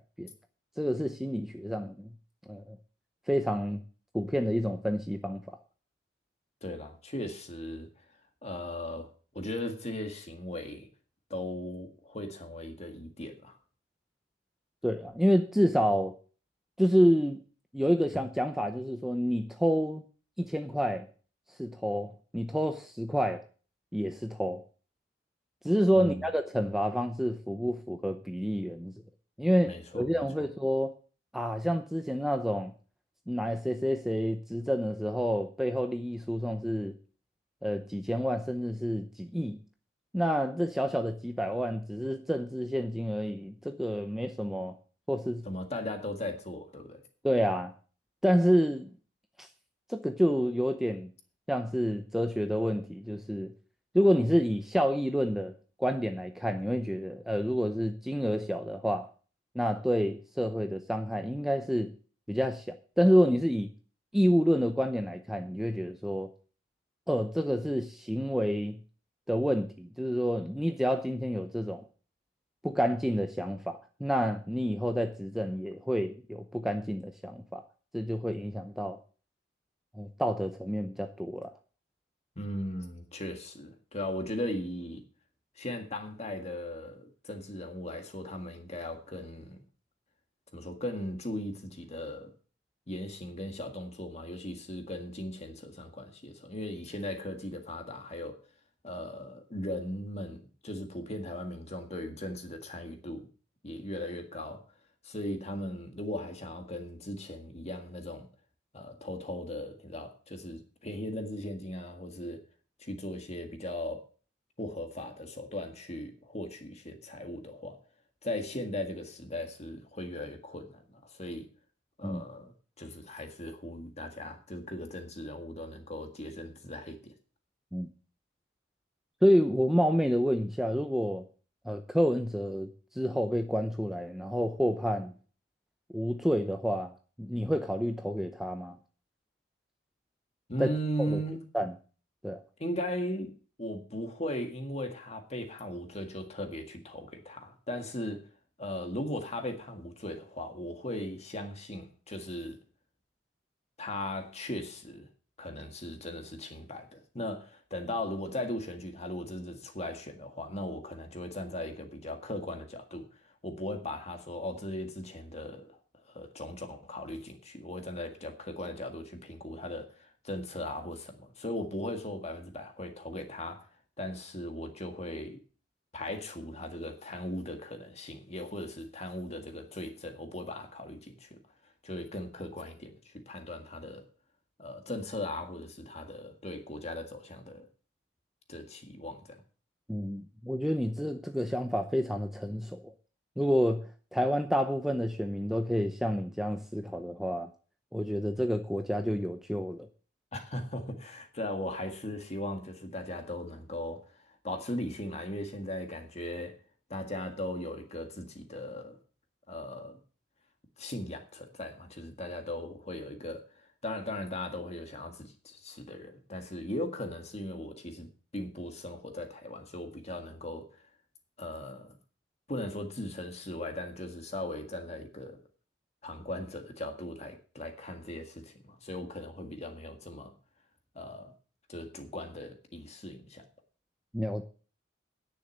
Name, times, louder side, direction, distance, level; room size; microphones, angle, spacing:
voice 1, 0.8-2.1 2.5-2.8 3.3-3.8 4.1-5.4 14.8-16.1 16.8-17.4 17.7-20.0 20.4-21.1 21.6-23.4 23.9-24.6 25.6-28.9 29.4-30.9 31.3-32.7 33.3-36.9 37.6-39.6 40.1-44.8 45.1-45.4 47.2-47.7 48.2-48.9 49.4-49.5 49.9-51.1 51.5-53.5 53.9-55.5 55.8-59.1 59.5-61.9 62.3-63.7 64.1-66.3 67.1-68.8 69.3-71.8 72.6-77.6 77.9-79.0 80.0-81.5 122.0-122.2 127.7-127.9 129.2-131.2 131.7-132.7 132.9-135.1 135.9-136.9 137.2-138.8 140.6-140.7 141.0-141.2 141.5-141.7 142.2-142.4 189.9-192.9 193.4-193.8 194.1-197.5 197.9-199.9 234.1-234.4, equal, ahead, 0.7 m, -28 dB
voice 2, 6.6-7.9 8.4-10.9 11.3-13.6 25.9-26.3 29.6-30.3 45.4-47.0 82.3-85.0 85.5-89.6 90.5-92.3 92.9-98.4 98.8-103.3 103.6-104.6 105.0-108.3 108.7-112.4 112.8-114.1 114.6-117.8 118.2-121.5 122.0-127.1 140.5-141.4 142.6-143.3 143.6-148.3 148.6-152.6 153.8-155.1 155.4-165.8 166.0-173.7 174.0-175.4 175.9-181.4 181.8-184.0 184.6-187.7 188.5-189.4 200.3-206.5 206.9-209.0 209.5-210.0 210.8-218.1 218.3-220.8 221.4-222.0 222.5-225.4 226.0-230.3 230.9-231.3 231.7-233.4, left 1 dB, 35° left, 1.9 m, -38 dB
10.0 x 6.7 x 7.7 m
head